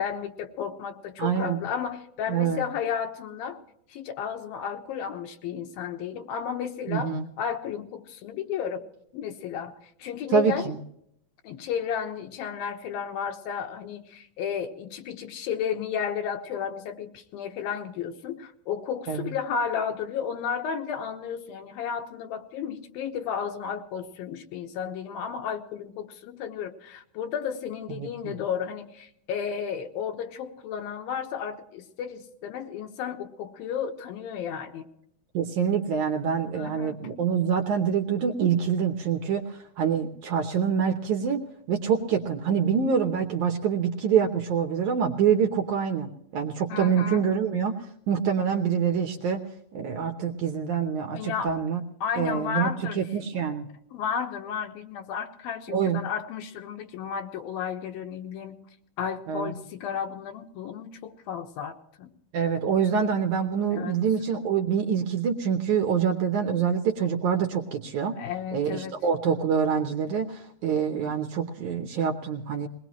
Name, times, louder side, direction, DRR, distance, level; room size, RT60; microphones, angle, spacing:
voice 1, 0.0-3.6 3.9-8.9 9.1-10.7 11.4-34.8 36.5-37.0 46.7-47.2 51.1-51.6 52.0-53.0 53.3-53.5 53.9-58.5 59.0-62.1 63.7-64.0 68.2-68.9, left 7 dB, 75° left, 5 dB, 2.8 m, -33 dB
voice 2, 1.2-1.6 2.3-2.6 6.9-7.3 10.3-10.8 19.1-19.3 28.0-28.3 35.3-41.4 41.7-47.7 48.1-49.4 49.7-51.8 52.2-53.7 55.7-56.0 59.3-59.5 62.3-68.1 68.5-72.7, right 7 dB, 70° right, 4 dB, 2.0 m, -26 dB
21.5 x 20.5 x 3.1 m, 0.72 s
omnidirectional pair, 4.3 m